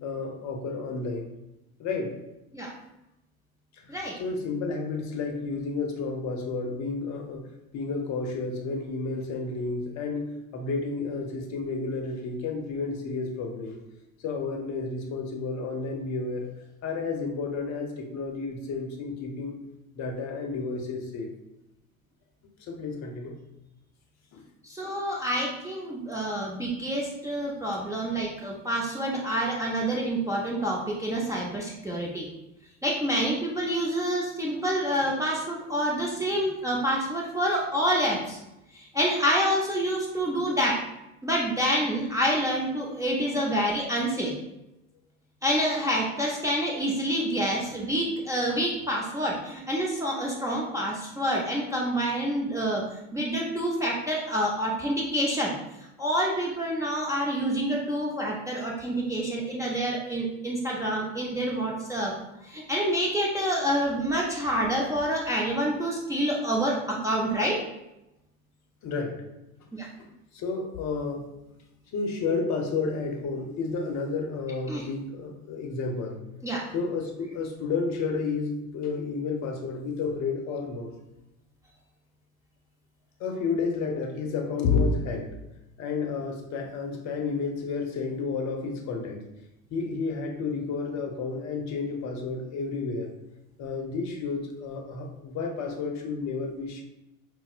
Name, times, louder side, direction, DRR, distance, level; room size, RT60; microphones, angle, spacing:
voice 1, 0.0-1.3 1.8-2.1 3.8-7.5 7.7-10.3 10.5-13.8 14.2-16.5 16.8-19.6 19.9-21.3 22.6-23.3 24.3-24.4 68.8-69.2 70.3-71.3 71.9-76.2 76.7-80.9 83.2-85.3 85.8-89.2 89.7-93.1 93.6-96.8, left 4 dB, 40° left, 3 dB, 0.7 m, -31 dB
voice 2, 24.6-32.3 32.8-38.4 38.7-40.8 41.2-44.3 45.4-55.5 55.8-62.1 62.4-67.6 69.7-69.9 74.7-74.9 76.4-76.7, equal, 10° right, -4 dB, 0.5 m, -27 dB
5.3 x 2.1 x 2.4 m, 0.91 s
hypercardioid pair, 85°, 42 cm